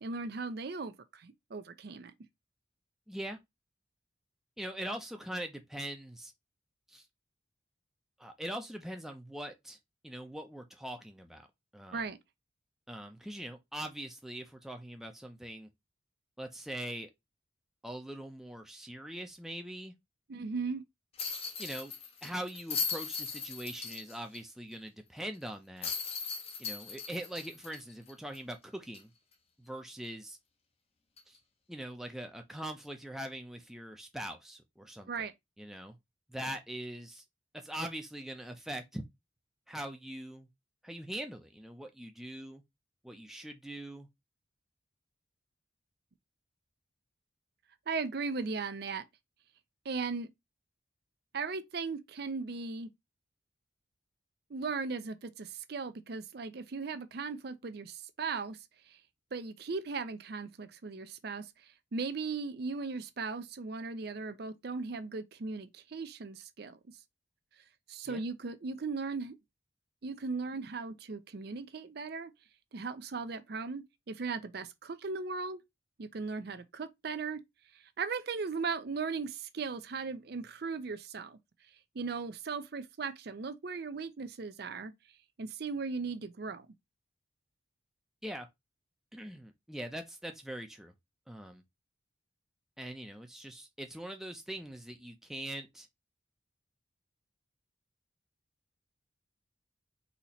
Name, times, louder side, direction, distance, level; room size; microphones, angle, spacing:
voice 1, 0.0-2.1 11.9-12.2 20.3-20.8 35.1-35.3 47.9-49.0 49.9-50.3 51.3-52.9 54.5-58.6 58.9-59.0 59.3-66.8 67.9-69.3 70.0-72.3 72.7-75.6 76.0-77.4 77.7-81.4 81.9-84.9 85.4-86.7, right 4 dB, 55° right, 0.5 m, -37 dB
voice 2, 3.1-3.4 4.6-6.3 6.9-7.0 8.2-9.8 10.0-11.5 11.7-12.0 12.9-15.7 16.4-17.1 17.8-19.9 21.6-21.9 22.2-25.9 26.6-29.1 29.6-30.4 31.3-31.4 31.7-35.3 35.6-36.0 36.3-37.2 37.5-39.0 39.7-40.5 40.8-42.6 43.0-44.1 68.1-68.2 88.2-88.5 89.1-90.9 91.3-91.6 92.8-95.9, right 1 dB, ahead, 0.6 m, -42 dB
sound 1, 21.2-24.4 24.7-24.8 25.8-28.5 28.9-29.0 31.2-31.4, left 5 dB, 30° left, 0.7 m, -38 dB
4.2 x 2.9 x 4.1 m
head